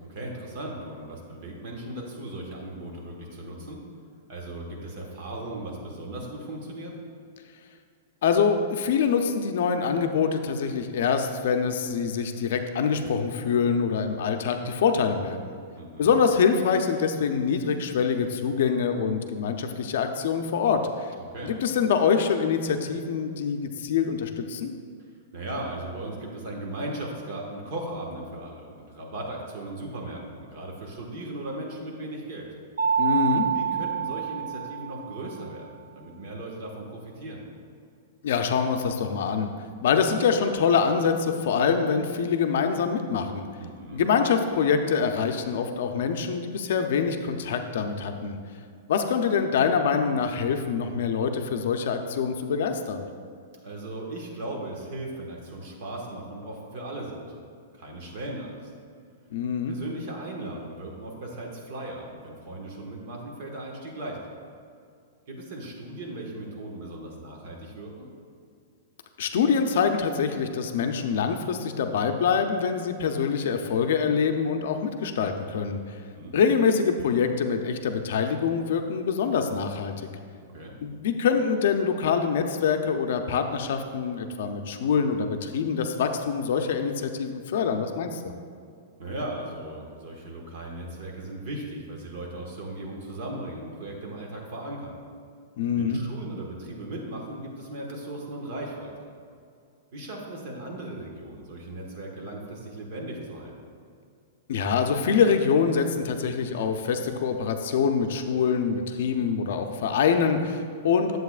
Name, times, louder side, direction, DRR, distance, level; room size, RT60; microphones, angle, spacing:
voice 1, 0.0-3.8 4.3-7.0 15.7-16.1 21.2-21.5 25.3-32.5 33.5-37.4 43.6-44.0 53.6-57.4 57.7-58.7 59.7-64.3 65.3-68.1 76.1-76.4 80.4-80.7 89.0-95.0 95.7-99.1 99.9-103.7, right 1 dB, 45° right, -1 dB, 1.5 m, -37 dB
voice 2, 8.2-15.6 16.0-21.1 21.4-24.7 33.0-33.5 38.2-39.5 39.8-43.5 43.9-48.4 48.9-53.1 59.3-59.8 69.2-75.8 76.3-79.9 80.8-88.3 95.6-96.0 104.5-111.2, left 6 dB, 60° left, 6 dB, 0.6 m, -25 dB
Mallet percussion, 32.8-35.3, right 8 dB, 75° right, 1.0 m, -27 dB
10.5 x 7.7 x 2.4 m, 2.3 s
supercardioid pair, 165°, 0 cm